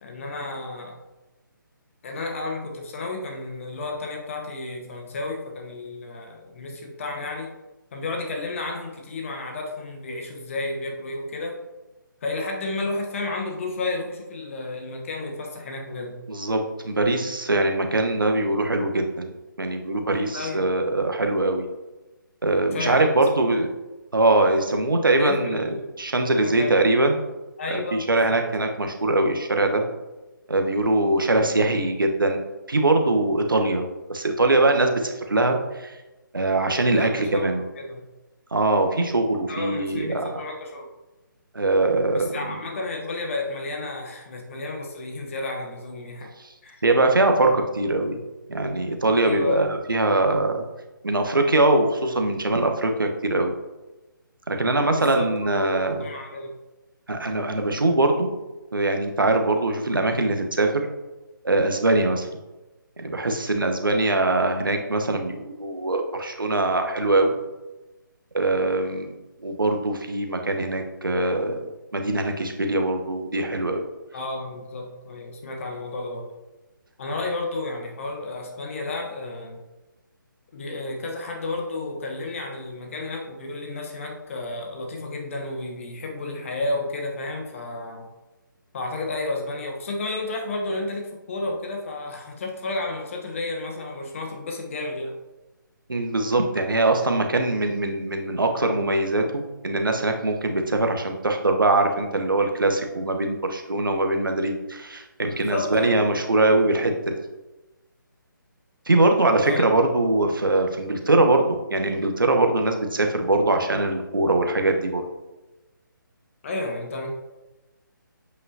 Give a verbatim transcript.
ان انا يعني انا انا لما كنت في ثانوي كان اللغه التانيه بتاعتي فرنساوي، فكان ال- الميسيو بتاعنا يعني كان بيقعد يكلمنا عنهم كتير وعن عاداتهم بيعيشوا ازاي وبياكلوا ايه وكده. فإلى حد ما الواحد فاهم عنده فضول شوية يروح يشوف ال- المكان ويتفسح هناك وكده. بالظبط، باريس يعني المكان ده بيقولوا حلو جدا، يعني بيقولوا باريس لا آه، حلو قوي. آه، مش عارف فعلا. برضو ب- اه يسموه تقريبا ايه الشانزليزيه مكان. تقريبا. آه، في ايوه شارع هناك بالظبط. هناك مشهور قوي الشارع ده. آه، بيقولوا شارع سياحي جدا. في برضو ايطاليا، بس ايطاليا بقى الناس بتسافر لها آه، عشان عشان الاكل الشغل كمان. وكده. اه في شغل وفي اه المصريين بيسافروا هناك كشغل. بس آه، عامة هي ايطاليا بقت مليانة بقت مليانة مصريين زيادة عن اللزوم يعني. هي بقى فيها فرق كتير قوي. يعني ايطاليا بيبقى ايوه. فيها من افريقيا، وخصوصا من شمال افريقيا كتير قوي. لكن انا بالظبط مثلا اه آه، مجتمع كده. انا انا بشوف برضو، يعني انت عارف برضو بشوف الاماكن اللي تتسافر. آه، اسبانيا مثلا. يعني بحس ان اسبانيا هناك مثلا بيقولوا برشلونة حلوة قوي. آم، وبرضو في مكان هناك آه، مدينة هناك اشبيليا برضو دي حلوة قوي. اه بالظبط ايوه سمعت عن الموضوع ده برضه. انا رأيي برضه يعني حوار اسبانيا ده آه، بي- كذا حد برضو كلمني عن المكان هناك وبيقول لي الناس هناك آه، لطيفة جدا وبيحبوا الحياة وكده فاهم. ف... فأعتقد أيوة أسبانيا، وخصوصا كمان لو أنت رايح برضو لو أنت ليك في الكورة وكده فهتروح تتفرج على ماتشات الريال مثلا أو برشلونة تتبسط جامد يعني. بالظبط، يعني هي اصلا مكان من من من من اكثر مميزاته ان الناس هناك ممكن بتسافر عشان تحضر بقى، عارف انت اللي هو الكلاسيكو ما بين برشلونة وما بين مدريد. يمكن بالظبط اسبانيا أيوة. مشهورة قوي بالحتة دي. في برضو على فكرة فاهم؟ برضو في, في انجلترا برضو، يعني انجلترا برضو الناس بتسافر برضو عشان الكورة والحاجات دي برضو. أيوة يعني أنت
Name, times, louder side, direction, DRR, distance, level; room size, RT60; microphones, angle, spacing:
voice 1, 0.0-1.0 2.0-7.5 7.9-11.6 12.2-16.2 20.3-20.7 22.7-23.1 23.5-23.6 24.7-24.8 25.2-25.8 26.4-26.8 27.6-28.4 36.9-38.0 39.5-40.9 42.1-46.3 46.6-46.8 49.1-49.6 54.9-55.3 55.5-55.7 56.0-56.5 74.1-76.3 77.0-79.6 80.5-88.1 88.7-95.1 105.3-106.0 109.5-109.6 116.4-117.1, left 2 dB, 35° left, 2 dB, 1.1 m, -32 dB
voice 2, 16.3-19.3 19.6-21.7 22.4-23.7 24.1-25.6 26.0-27.2 27.9-29.8 30.5-32.4 32.7-35.9 36.3-37.6 38.5-40.3 41.5-42.3 46.8-48.2 48.5-50.6 51.0-53.5 54.5-56.0 57.1-58.3 58.7-60.7 61.4-62.3 63.0-67.4 68.3-69.1 69.4-71.6 71.9-73.8 95.9-107.1 108.9-115.0, right 2 dB, 75° right, 4 dB, 1.1 m, -22 dB
8.2 x 5.3 x 2.8 m, 1.1 s
figure-of-eight pair, 145°, 11 cm